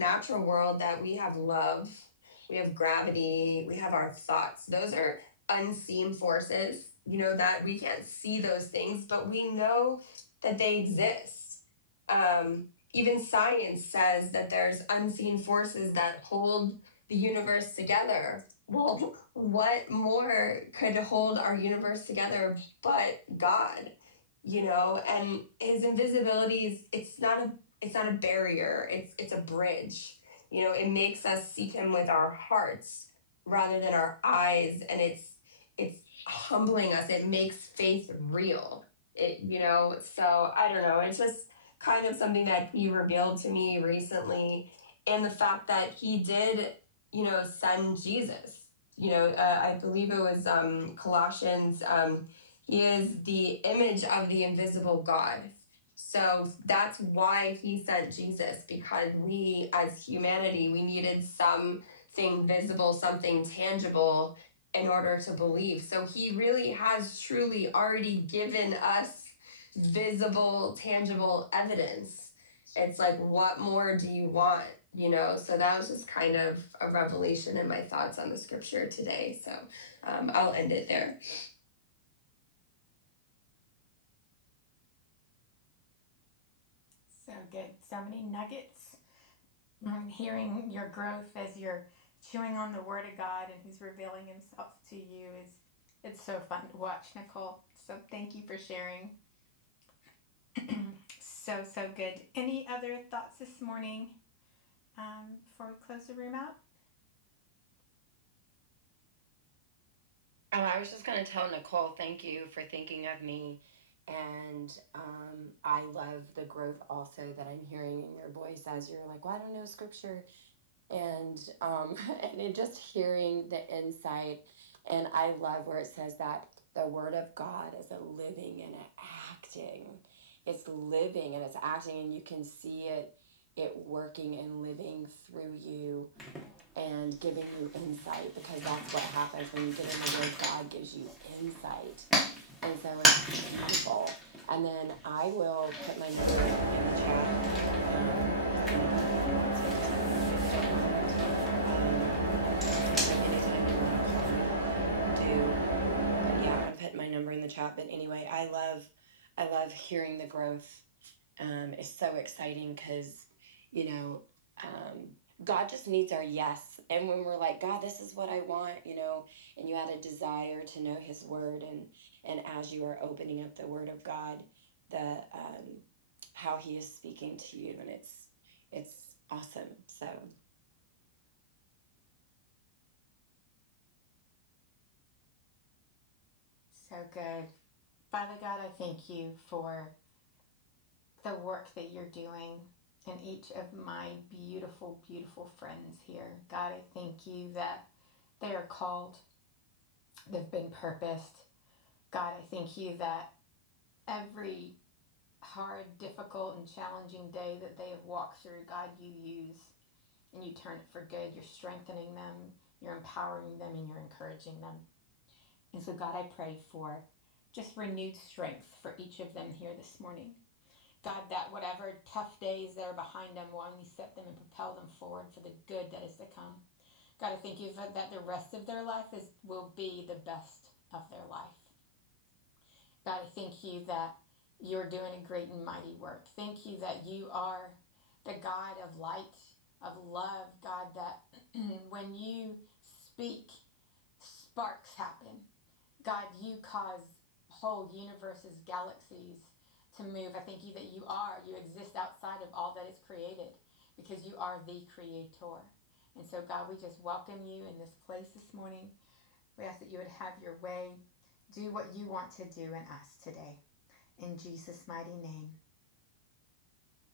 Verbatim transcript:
natural world that we have love, we have gravity, we have our thoughts. Those are unseen forces, you know, that we can't see those things, but we know that they exist. Um, even science says that there's unseen forces that hold the universe together. Well, what more could hold our universe together but God, you know? And his invisibility is, it's not a, it's not a barrier. It's, it's a bridge. You know, it makes us seek him with our hearts rather than our eyes. And it's, it's humbling us. It makes faith real. It, you know, so I don't know. It's just kind of something that he revealed to me recently. And the fact that he did, you know, send Jesus. You know, uh, I believe it was um, Colossians. Um, he is the image of the invisible God. So that's why he sent Jesus, because we as humanity, we needed something visible, something tangible in order to believe. So he really has truly already given us visible, tangible evidence. It's like, what more do you want? You know, so that was just kind of a revelation in my thoughts on the scripture today. So um, I'll end it there. So good. So many nuggets. I'm hearing your growth as you're chewing on the word of God and he's revealing himself to you. Is it's so fun to watch, Nicole. So thank you for sharing. so, so good. Any other thoughts this morning? Um, before we close the room out? Oh, I was just going to tell Nicole, thank you for thinking of me. And um, I love the growth also that I'm hearing in your voice as you're like, well, I don't know scripture. And, um, and it just hearing the insight. And I love where it says that the word of God is a living and an acting. It's living and it's acting, and you can see it it working and living through you and giving you insight, because that's what happens when you get in the word. God gives you insight, and so it's beautiful. And then I will put my number in the chat. But yeah, I put my number in the chat. But anyway, I love I love hearing the growth. Um, it's so exciting because, you know, um, God just needs our yes. And when we're like, God, this is what I want, you know, and you had a desire to know his word. And, and as you are opening up the word of God, the, um, how he is speaking to you, and it's, it's awesome. So. So good. Father God, I thank you for the work that you're doing in each of my beautiful, beautiful friends here. God, I thank you that they are called, they've been purposed. God, I thank you that every hard, difficult, and challenging day that they have walked through, God, you use and you turn it for good. You're strengthening them, you're empowering them, and you're encouraging them. And so, God, I pray for just renewed strength for each of them here this morning. God, that whatever tough days that are behind them, will only set them and propel them forward for the good that is to come. God, I thank you for that the rest of their life is will be the best of their life. God, I thank you that you're doing a great and mighty work. Thank you that you are the God of light, of love. God, that when you speak, sparks happen. God, you cause whole universes, galaxies to move. I thank you that you are, you exist outside of all that is created, because you are the creator. And so, God, we just welcome you in this place this morning. We ask that you would have your way. Do what you want to do in us today. In Jesus' mighty name.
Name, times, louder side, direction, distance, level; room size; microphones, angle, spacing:
voice 1, 0.0-11.4 12.1-12.6 12.9-16.7 17.1-18.4 18.7-23.9 24.4-27.5 27.8-33.0 33.5-35.1 35.8-38.8 39.1-41.3 41.8-46.7 47.1-48.5 49.0-52.4 52.7-55.5 56.0-64.3 64.7-69.1 69.4-72.1 72.7-81.5, left 4 dB, 70° left, 0.4 m, -29 dB
voice 2, 87.3-89.3 89.8-95.5 96.0-99.1 100.5-104.1 104.9-106.5 186.9-187.5 188.1-189.9 191.2-192.7 193.0-197.8 198.4-199.2 200.3-201.4 202.1-203.3 204.1-204.7 205.4-209.7 210.3-212.5 212.8-214.8 215.3-215.4 215.7-217.0 217.5-220.3 220.7-226.6 226.8-230.6 230.9-231.5 232.7-234.1 234.6-237.8 238.2-239.5 239.8-243.6 244.2-245.4 246.0-247.1 247.5-249.4 249.9-253.5 254.0-255.7 256.1-259.2 259.6-261.0 261.5-263.6 263.9-265.6, left 4 dB, 40° left, 0.8 m, -42 dB
voice 3, 110.5-120.5 120.9-126.4 126.7-133.1 133.6-136.1 136.8-147.3 147.9-152.2 153.0-154.8 155.1-155.6 156.2-164.2 164.6-165.1 165.4-166.6 166.9-174.4 174.9-175.8 176.3-178.2 178.5-178.9 179.3-180.3, right 7 dB, 60° right, 0.4 m, -37 dB
sound 1, 136.2-136.9 137.2-154.4, equal, 5° right, 0.9 m, -37 dB
sound 2, 146.2-156.7, right 1 dB, 90° right, 0.7 m, -30 dB
3.5 x 2.3 x 2.2 m
figure-of-eight pair, 90°, 0 cm